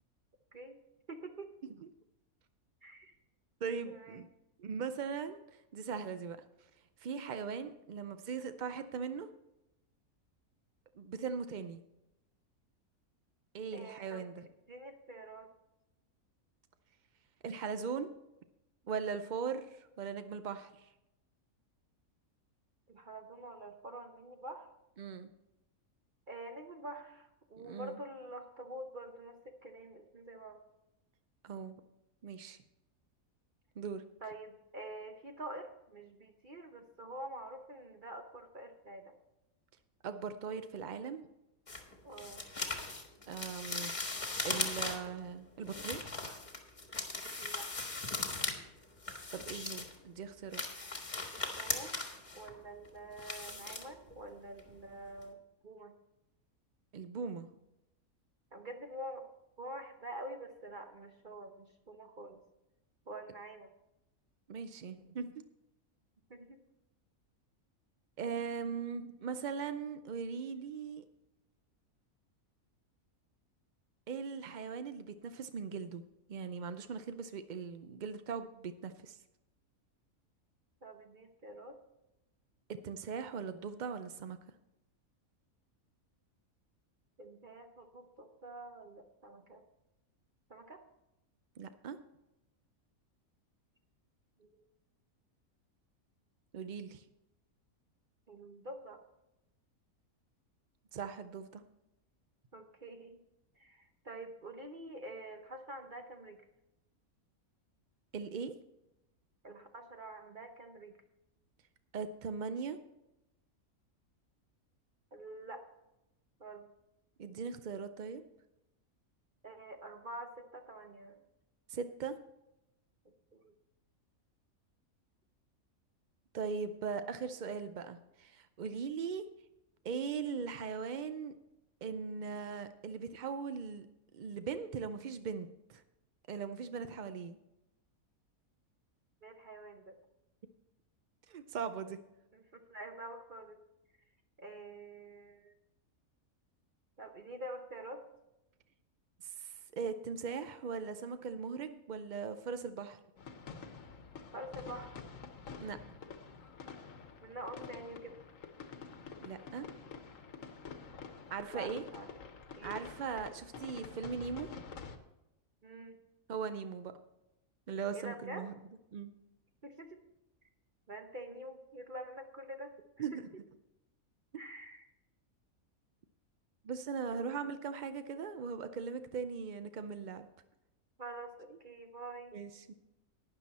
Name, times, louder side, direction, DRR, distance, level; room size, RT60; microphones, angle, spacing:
voice 1, 1.1-1.5 2.8-3.1 3.9-4.2 13.7-14.2 14.7-15.5 22.9-24.7 26.3-30.6 34.2-39.1 42.0-42.4 47.4-47.9 51.3-51.9 52.3-55.9 58.5-59.3 59.6-62.4 63.1-63.7 66.3-66.6 80.8-81.8 87.2-89.6 90.5-90.8 94.4-94.6 98.3-99.0 102.5-103.2 103.6-106.4 109.4-110.9 115.1-115.6 116.4-116.7 119.4-121.2 123.3-123.5 139.2-140.0 142.3-143.6 144.4-145.5 147.0-148.0 154.3-155.1 157.2-158.2 161.5-162.1 162.6-162.9 165.6-166.0 167.9-168.5 169.6-170.0 170.9-172.8 173.1-173.2 174.3-174.9 177.1-177.2 181.0-182.3, right 1 dB, 40° right, 5 dB, 0.9 m, -47 dB
voice 2, 3.6-4.3 4.6-6.4 7.0-9.3 11.0-11.8 13.5-14.5 17.4-18.1 18.9-20.9 25.0-25.3 27.6-28.0 31.4-31.7 32.2-32.6 33.8-34.0 40.0-41.2 43.3-43.9 44.4-46.0 46.3-46.4 49.3-50.6 56.9-57.5 64.5-65.3 68.2-71.0 74.1-76.0 76.3-79.2 82.7-84.4 91.6-92.0 96.5-97.0 100.9-101.6 108.1-108.5 111.9-112.8 117.2-118.2 121.7-122.2 126.3-129.2 129.8-131.3 131.8-133.9 134.1-135.8 136.3-137.4 141.3-142.0 149.2-153.0 155.6-155.8 159.2-159.7 161.3-161.8 162.6-164.5 166.3-166.9 167.7-168.5 168.9-169.1 173.0-173.1 176.6-180.3 182.3-182.7, right 6 dB, 65° right, 10 dB, 0.4 m, -39 dB
sound 1, 41.7-45.2 45.7-48.6 48.8-50.0 50.4-54.3 54.6-54.8 55.2-55.3, left 3 dB, 30° left, 1.6 m, -39 dB
sound 2, 153.2-165.0, left 5 dB, 65° left, 1.4 m, -48 dB
12.0 x 10.0 x 4.2 m, 0.91 s
omnidirectional pair, 1.5 m